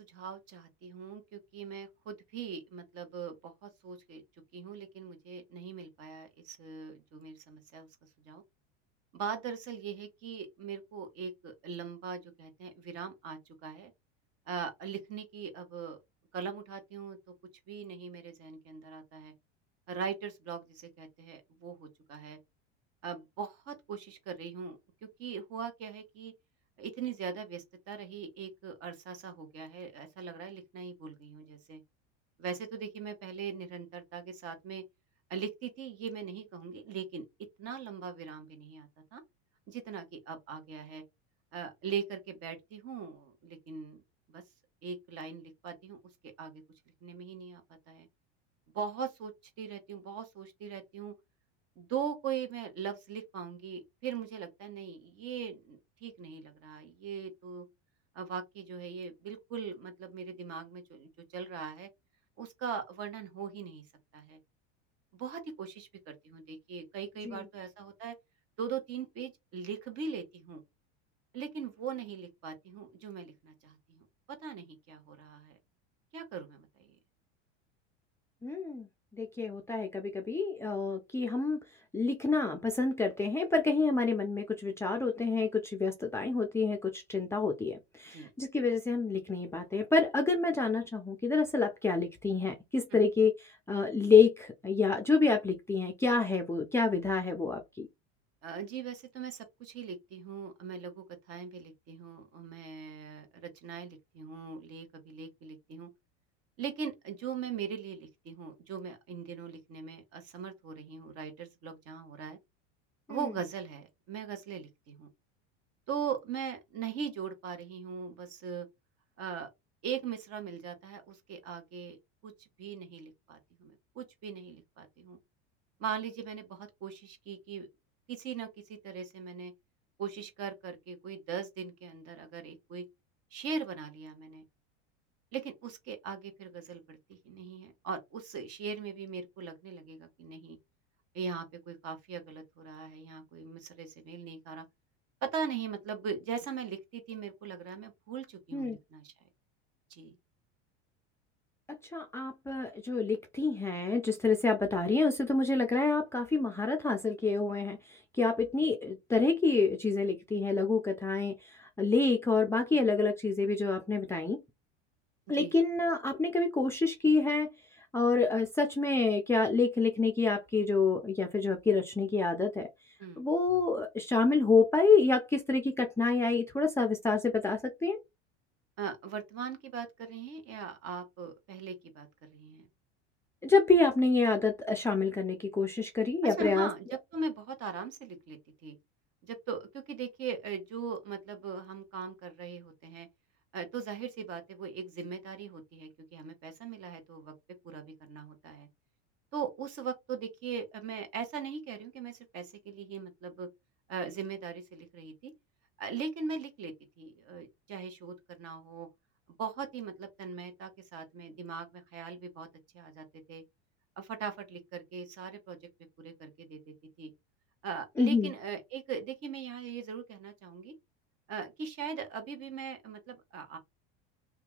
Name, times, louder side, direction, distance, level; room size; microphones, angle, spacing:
voice 1, 0.0-4.2 4.5-7.9 8.2-8.4 9.1-13.9 14.5-16.0 16.3-17.2 17.7-19.3 19.9-22.4 23.0-26.3 26.8-31.8 32.4-34.8 35.3-37.2 37.6-39.2 39.7-41.0 41.5-44.0 44.3-44.4 44.8-46.0 46.4-46.6 47.0-48.1 48.7-49.3 49.6-51.2 51.8-57.6 58.1-61.9 62.4-63.8 64.1-64.4 65.2-68.1 68.6-70.6 71.3-75.6 76.1-76.9 88.1-88.3 92.9-93.0 98.4-105.9 106.6-112.4 113.1-115.1 115.9-118.7 119.2-119.5 119.8-122.0 122.2-122.3 122.6-125.2 125.8-127.7 128.1-129.5 130.0-132.8 133.3-134.4 135.3-140.6 141.1-144.6 145.2-149.1 149.9-150.1 165.3-165.5 173.0-173.2 178.8-182.7 186.2-188.8 189.2-193.1 193.5-197.3 197.6-198.7 199.3-203.5 203.9-205.3 205.8-208.9 209.4-212.5 212.7-213.4 214.0-215.6 216.0-217.1 217.6-220.7 221.3-223.6, right 6 dB, 45° right, 1.2 m, -40 dB
voice 2, 78.4-78.9 79.2-81.6 81.9-93.3 93.7-97.9 113.1-113.2 148.5-148.8 151.9-157.8 158.2-161.3 161.6-164.4 165.3-167.5 167.9-172.7 173.2-178.0 183.4-186.7 218.0-218.3, left 4 dB, 10° left, 0.5 m, -28 dB
2.8 x 2.3 x 3.8 m
supercardioid pair, 120°, 34 cm